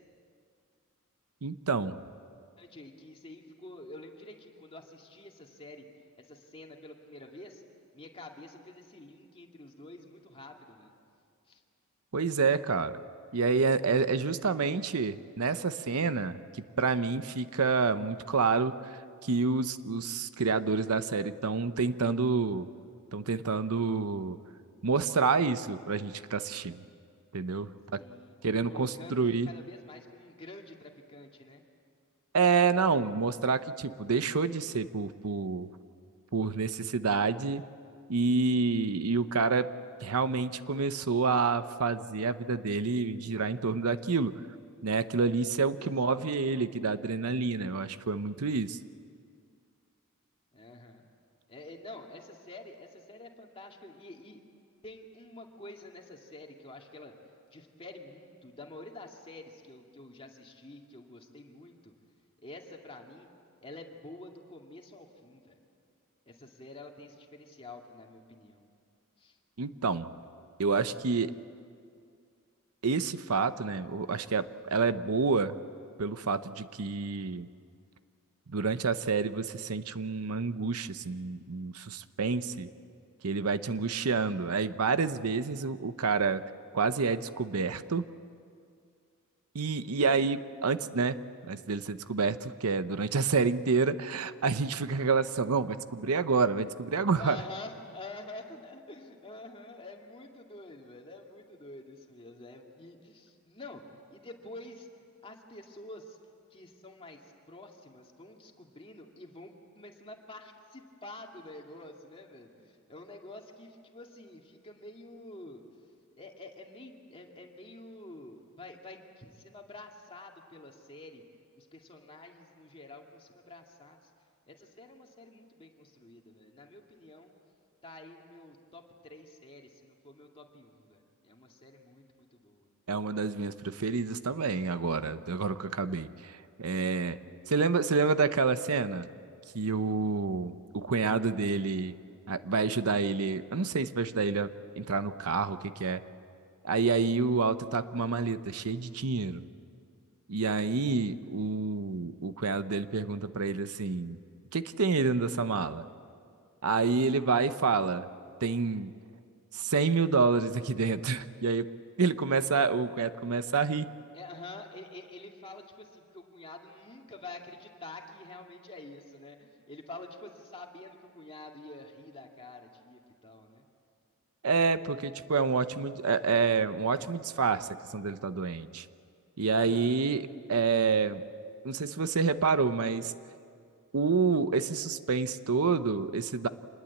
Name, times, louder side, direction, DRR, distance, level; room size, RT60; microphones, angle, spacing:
voice 1, 1.4-1.9 12.1-12.9 13.3-22.7 23.1-24.4 24.8-26.8 27.3-28.0 28.4-29.5 32.3-35.7 36.3-37.7 38.1-39.7 40.0-44.3 44.8-48.8 69.6-70.1 70.6-71.3 72.8-75.5 76.0-77.5 78.5-82.7 83.2-86.4 86.7-88.0 89.5-91.2 91.4-97.4 132.9-137.2 137.5-139.1 139.5-142.0 142.3-146.0 146.6-149.4 150.3-154.2 154.5-155.8 156.6-158.1 158.4-158.9 159.5-161.7 162.0-163.9 174.4-178.9 179.4-181.2 181.6-183.1 183.9-186.5, right 4 dB, 85° right, 13 dB, 0.8 m, -28 dB
voice 2, 2.6-5.9 6.2-7.6 7.9-10.9 11.5-11.6 28.0-28.4 28.6-31.6 45.8-46.3 50.5-51.1 51.5-54.4 54.8-57.1 57.5-61.9 62.4-63.3 63.6-65.6 66.3-68.7 69.2-69.4 83.6-84.0 97.2-104.9 105.2-106.2 106.5-107.2 107.5-115.6 116.2-121.2 121.6-124.0 124.5-127.3 127.8-132.7 164.1-173.7 179.5-180.0, left 2 dB, 25° left, 1 dB, 2.3 m, -48 dB
26.5 x 20.5 x 8.5 m, 2.3 s
head